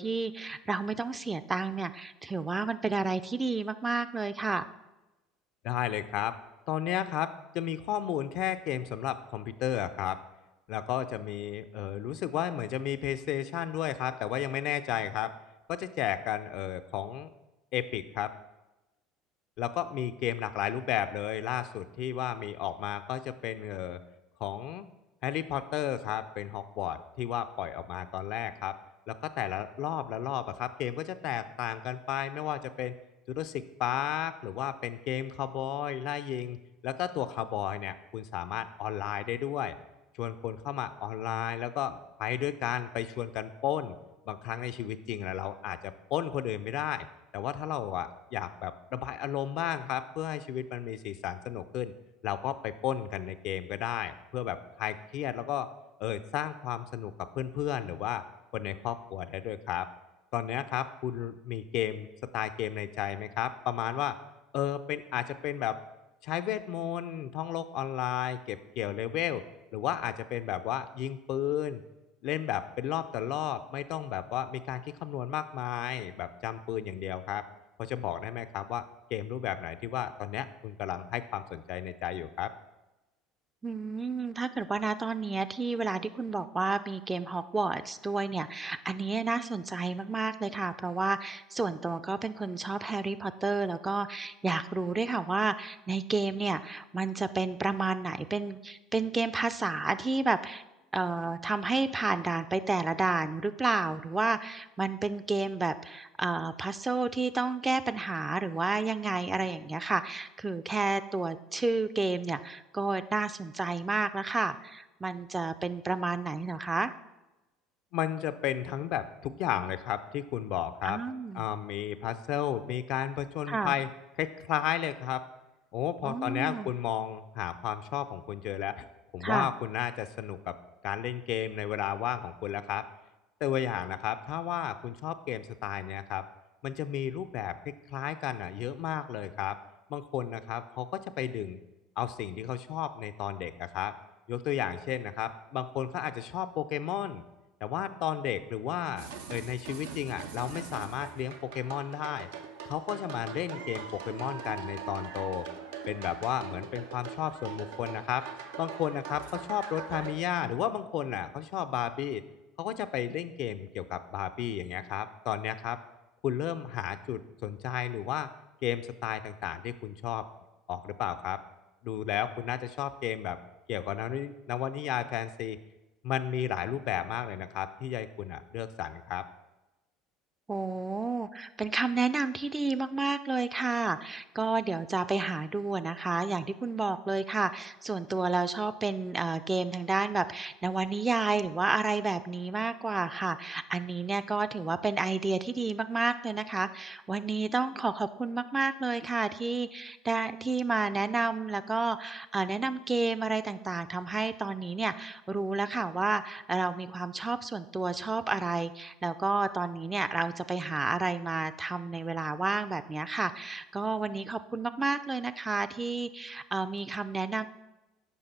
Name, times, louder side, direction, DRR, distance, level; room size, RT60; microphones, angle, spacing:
voice 1, 0.0-4.6 83.6-100.6 100.9-116.9 120.8-121.4 123.5-123.8 126.0-126.7 129.2-129.5 180.5-217.5, right 3 dB, 20° right, 11 dB, 0.4 m, -31 dB
voice 2, 5.6-6.4 6.7-10.2 10.7-15.3 15.7-17.3 17.7-18.3 19.6-24.0 24.4-24.9 25.2-28.8 29.1-32.9 33.3-36.6 36.8-39.8 40.2-43.9 44.3-47.1 47.3-51.9 52.2-55.7 56.0-58.2 58.5-59.9 60.3-62.1 62.3-64.2 64.5-65.8 66.2-69.4 69.7-71.8 72.2-77.4 77.8-78.9 79.1-82.5 117.9-121.0 121.3-123.9 124.2-125.2 125.7-128.9 129.1-130.6 130.8-132.9 133.4-136.3 136.6-139.6 139.9-141.6 142.0-143.9 144.3-147.2 147.6-152.3 152.6-155.5 155.9-158.3 158.6-162.2 162.6-165.8 166.2-168.3 168.6-170.2 170.7-171.4 171.8-173.4 173.7-175.6 176.0-179.3, left 11 dB, 60° left, 12 dB, 0.4 m, -33 dB
sound 1, 149.0-160.1, right 7 dB, 75° right, 0.5 m, -42 dB
6.9 x 5.2 x 4.2 m, 1.0 s
hypercardioid pair, 70°, 0 cm